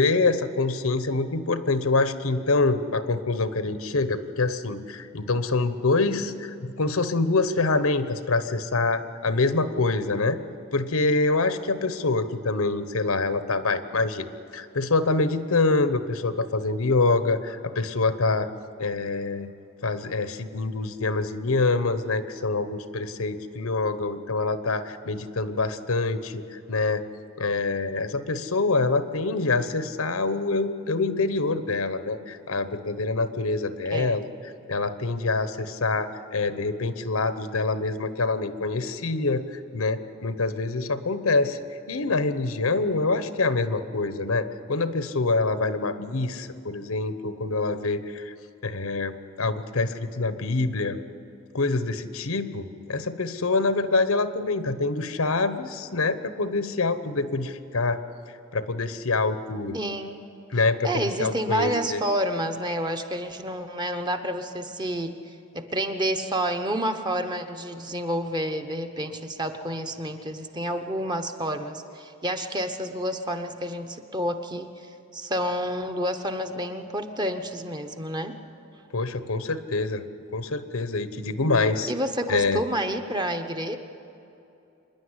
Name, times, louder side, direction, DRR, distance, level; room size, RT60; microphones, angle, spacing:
voice 1, 0.0-10.4 10.7-14.3 14.5-18.5 18.8-19.5 19.8-27.0 27.4-34.2 34.7-39.4 39.7-41.6 41.9-48.3 48.6-51.0 51.5-58.0 58.5-59.8 60.5-62.0 78.9-80.1 80.3-81.9 82.3-82.6, left 3 dB, 80° left, 11 dB, 1.0 m, -25 dB
voice 2, 59.7-60.2 60.8-74.7 75.1-78.4 81.9-83.8, equal, 20° right, 6 dB, 1.0 m, -29 dB
25.5 x 10.5 x 9.7 m, 2.8 s
head